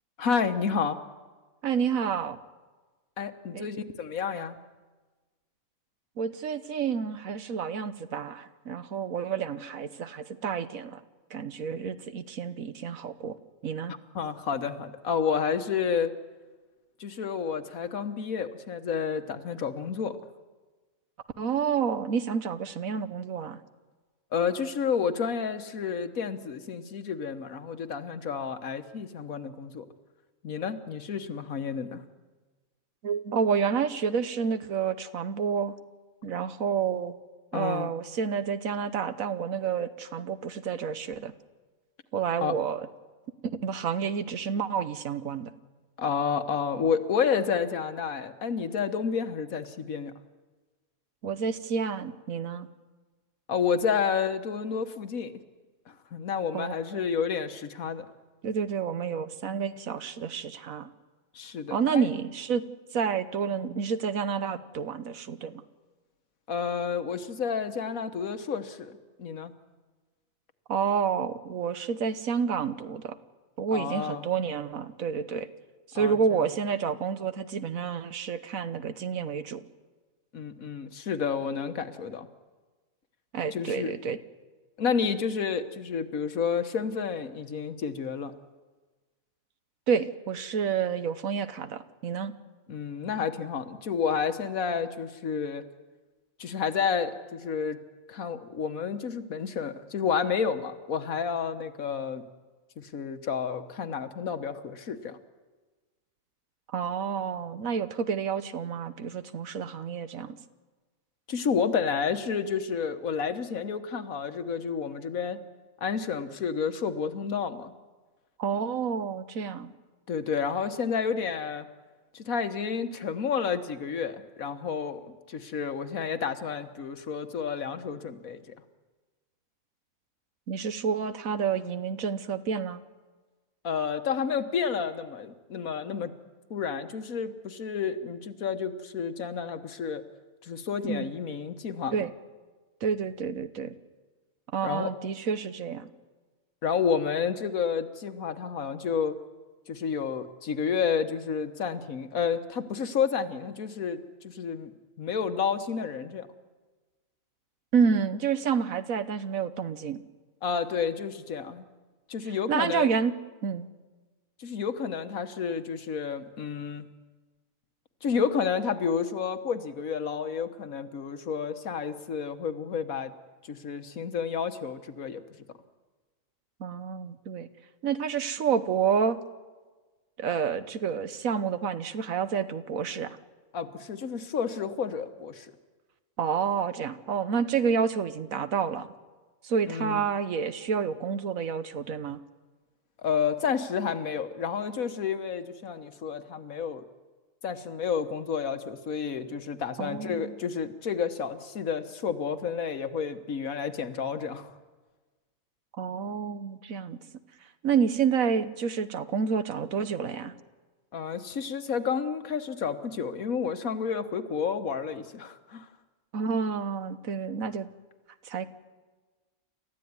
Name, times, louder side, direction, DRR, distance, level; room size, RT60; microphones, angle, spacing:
voice 1, 0.2-1.0 3.2-4.6 13.9-16.1 17.0-20.2 24.3-29.8 30.4-32.0 37.5-37.9 42.4-42.5 46.0-50.1 53.5-55.3 55.9-58.1 61.3-62.1 66.5-68.9 69.2-69.5 73.7-74.2 75.9-76.2 80.3-82.3 83.5-83.9 84.8-88.3 92.7-95.6 96.4-97.8 98.1-102.2 102.8-105.2 111.3-115.4 115.8-117.7 120.1-121.7 122.1-128.5 133.6-136.1 136.5-140.0 140.4-142.1 144.6-144.9 146.6-149.2 149.7-154.7 155.0-156.3 160.4-161.6 162.1-162.9 164.4-166.8 168.0-173.1 173.4-175.2 183.5-185.5 189.7-190.1 193.0-196.8 197.4-204.5 210.9-215.7, left 6 dB, 80° left, 9 dB, 1.6 m, -30 dB
voice 2, 1.6-2.4 3.5-3.7 6.2-11.0 11.3-13.4 13.6-13.9 21.4-23.6 33.0-35.7 36.2-37.2 37.5-41.3 42.1-42.8 43.4-45.5 51.2-52.7 56.5-57.0 58.4-60.9 61.7-62.6 62.9-65.6 70.7-73.2 73.6-75.5 75.9-79.6 83.3-84.2 89.9-92.3 106.7-110.3 118.4-119.7 130.5-132.8 140.8-141.1 141.9-142.1 142.8-143.7 144.5-145.9 157.7-160.0 162.5-163.1 163.4-163.7 176.6-177.5 177.8-179.2 180.2-183.2 186.2-188.9 189.4-192.2 199.8-200.3 205.8-207.0 207.6-210.3 216.1-217.7 218.2-218.5, right 6 dB, 80° right, 12 dB, 1.5 m, -29 dB
29.0 x 14.0 x 9.6 m, 1.3 s
omnidirectional pair, 1.4 m